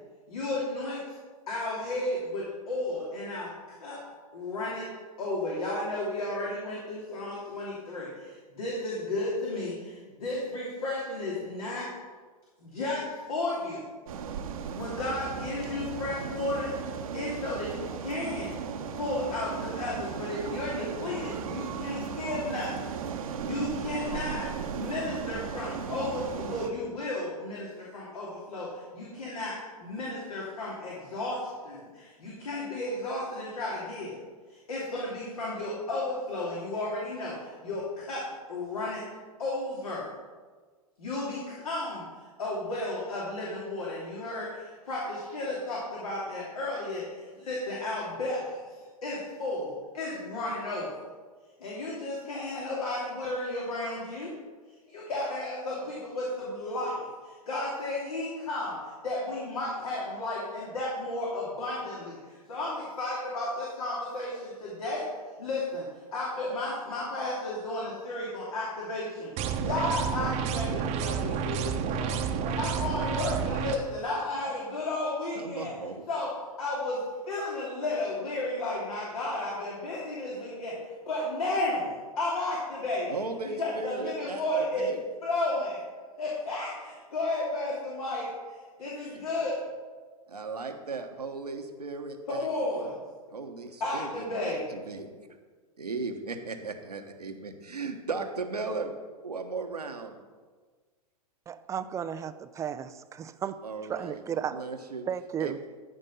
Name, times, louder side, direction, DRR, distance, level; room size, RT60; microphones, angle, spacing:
voice 1, 0.3-1.1 1.5-3.5 3.8-4.0 4.3-4.9 5.2-11.9 12.6-13.8 14.7-16.8 17.1-18.6 18.9-23.0 23.2-34.2 34.5-38.2 38.5-39.0 39.4-40.1 41.0-42.0 42.4-50.9 51.6-54.3 54.9-65.1 65.4-65.9 66.1-72.2 72.4-75.7 76.1-76.3 76.6-77.0 77.3-80.7 81.1-83.1 83.6-84.9 85.2-85.8 86.2-88.3 88.8-89.6 92.3-92.9 93.8-94.6, left 2 dB, 65° left, -5 dB, 2.8 m, -33 dB
sound 1, 14.1-26.7, right 7 dB, 60° right, 1.0 m, -36 dB
sound 2, 69.4-73.8, right 7 dB, 35° right, 1.0 m, -30 dB
voice 2, 75.3-76.0 83.1-85.0 88.8-89.2 90.3-92.5 92.7-92.9 93.3-95.1 95.8-98.9 99.2-100.2 103.6-105.0 105.4-105.5, right 4 dB, 85° right, 5 dB, 1.2 m, -37 dB
voice 3, 101.5-103.6 103.9-104.6 105.1-105.6, right 8 dB, 15° right, 12 dB, 0.4 m, -34 dB
13.5 x 5.4 x 5.6 m, 1.4 s
figure-of-eight pair, 100°, 20 cm